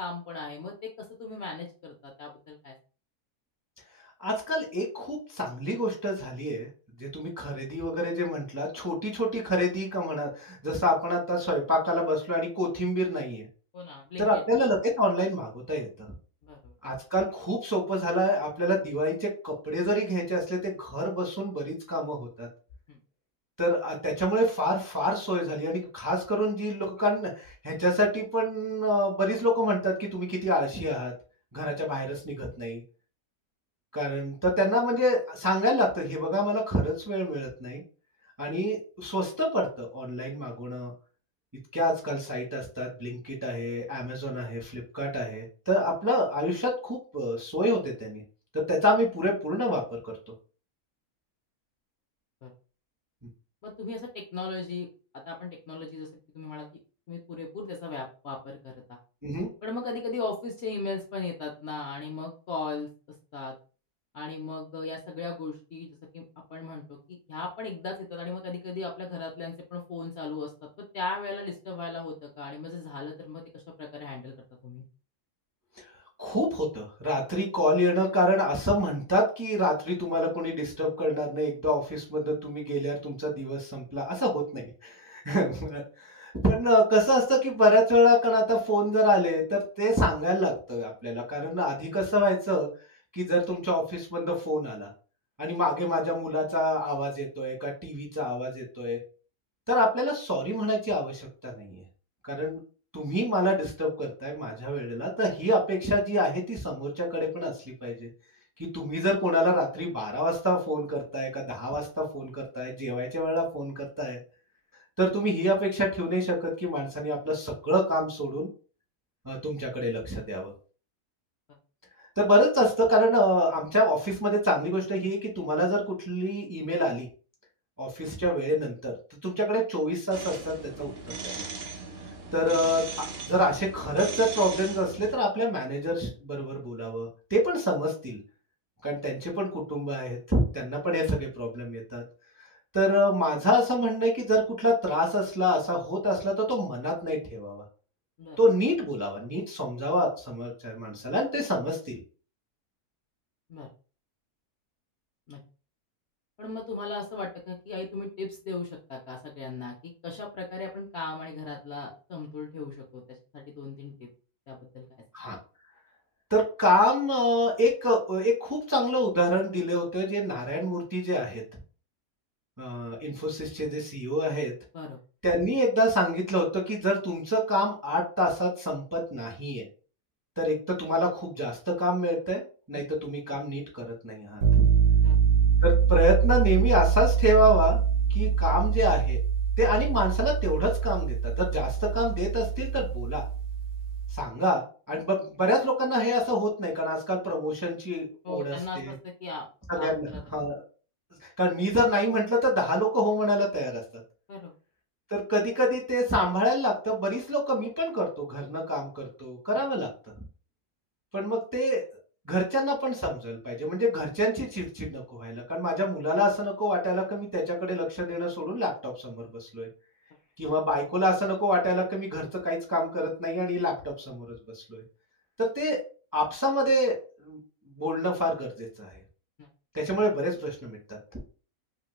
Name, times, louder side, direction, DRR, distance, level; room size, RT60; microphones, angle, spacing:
voice 1, 0.0-2.7 13.7-14.4 16.4-16.7 22.9-23.0 52.4-52.5 53.6-54.9 55.3-56.1 56.3-56.7 57.1-59.0 59.6-62.9 63.3-63.5 64.1-66.2 66.5-70.5 70.9-74.3 74.6-74.8 148.2-148.4 153.5-153.7 155.3-155.4 156.4-164.1 164.5-164.9 174.7-175.0 182.7-182.9 185.0-185.2 198.2-199.5 199.8-200.2 204.3-204.5 229.4-229.5, left 4 dB, 65° left, 0 dB, 0.6 m, -37 dB
voice 2, 4.2-6.7 7.0-13.5 14.2-16.1 16.8-22.5 23.6-31.1 31.5-32.8 33.9-37.8 38.4-40.9 41.7-48.2 48.5-50.1 59.2-59.5 76.2-92.7 93.1-94.9 95.4-99.0 99.7-101.8 102.3-102.6 102.9-107.5 107.8-108.1 108.7-114.2 115.0-118.5 119.2-120.5 122.2-127.1 127.8-128.9 129.2-130.9 131.2-131.5 132.3-138.2 138.8-142.0 142.7-147.6 148.4-152.0 165.1-165.4 166.3-171.4 172.6-174.5 175.2-179.6 180.4-184.4 185.6-187.8 188.1-189.2 189.6-193.2 194.1-198.9 199.7-200.6 201.2-203.8 205.1-209.9 211.1-211.8 212.3-219.7 220.4-224.8 225.4-225.8 226.1-226.9 227.2-227.4 227.8-229.0 229.7-231.0, equal, 25° right, -2 dB, 0.4 m, -27 dB
sound 1, 130.1-135.1, right 4 dB, 55° right, 0.8 m, -38 dB
sound 2, 184.4-194.2, right 7 dB, 90° right, 1.2 m, -24 dB
2.9 x 2.7 x 3.0 m, 0.37 s
omnidirectional pair, 1.6 m